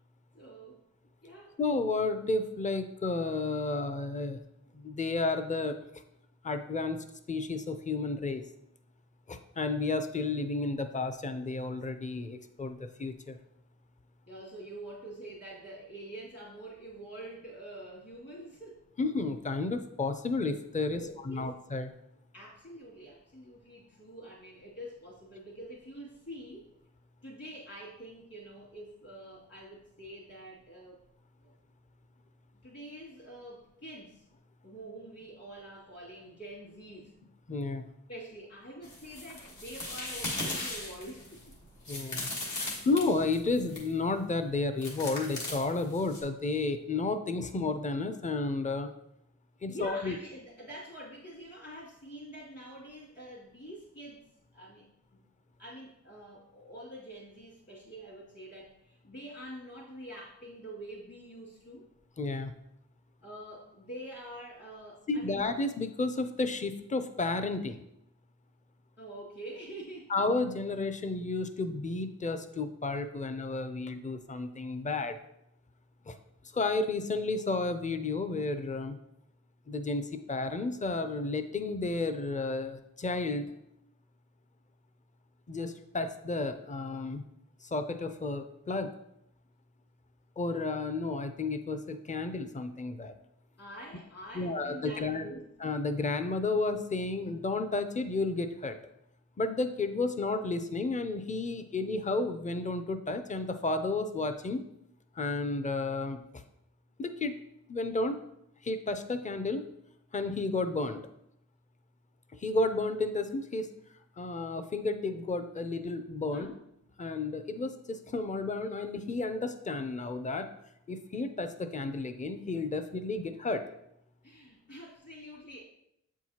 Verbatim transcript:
So yeah. So what if like uh, they are the advanced species of human race and we are still living in the past and they already explored the future? Yeah, so you want to say that the aliens are more evolved uh, humans? Hmm, kind of possible if there is one Yes, outside. absolutely, absolutely true. I mean, it is possible because if you'll see today, I think, you know, if uh, I would say that uh, today's uh, kids, whom we all are calling Gen Zs, Yeah. especially, I would say that they are also very evolved. Yeah. No, it is not that they are evolved. It's all about that they know things more than us, and uh, it's Yeah, all. I mean, th- that's what, because, you know, I have seen that nowadays uh, these kids, I mean, I mean, uh, all the Gen Zs, especially, I would say that they are not reacting the way we used to. Yeah. Uh, they are, uh, See, I mean, that is because of the shift of parenting. oh, okay. Our generation used to beat us to pulp whenever we do something bad. So I recently saw a video where um, the Gen Z parents are letting their uh, child just touch the um, socket of a plug, or uh, no, I think it was a candle, something that. I I Yeah, think the that grand is, uh, the grandmother was saying, "Don't touch it, you'll get hurt." But the kid was not listening, and he anyhow went on to touch, and the father was watching, and uh, the kid went on. He touched the candle, and he got burnt. He got burnt in the sense his uh, fingertip got a little huh? burnt, and it was just a small burn. And he understand now that if he touch the candle again, he'll definitely get hurt. Absolutely.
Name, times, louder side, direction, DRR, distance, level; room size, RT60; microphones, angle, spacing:
voice 1, 0.3-0.8 1.2-1.6 14.3-18.8 20.9-21.5 22.3-26.7 27.2-31.0 31.4-31.5 32.6-34.2 34.6-37.1 38.1-41.6 42.6-42.9 49.7-54.9 55.1-55.2 55.6-61.9 63.2-65.4 69.0-70.1 93.6-95.4 116.3-116.6 124.2-125.6, right 1 dB, 55° left, -4 dB, 2.5 m, -46 dB
voice 2, 1.6-4.4 4.7-5.8 6.4-8.4 9.3-13.4 19.0-21.9 37.5-37.9 41.9-42.3 42.6-48.9 49.6-50.2 62.2-62.5 65.1-67.8 70.1-75.2 76.1-76.2 76.5-79.0 79.7-83.5 85.5-87.2 87.6-88.9 90.4-93.1 94.3-95.3 95.6-98.8 99.4-104.6 105.2-106.2 107.0-107.4 107.7-108.2 108.6-109.7 110.1-111.0 112.4-113.7 114.2-116.5 117.0-120.5 120.9-123.6, left 3 dB, 25° left, 9 dB, 0.5 m, -32 dB
sound 1, 38.8-43.9 44.8-46.2, left 2 dB, 75° left, 1.6 m, -38 dB
7.6 x 4.6 x 2.9 m, 0.79 s
wide cardioid pair, 70°, 30 cm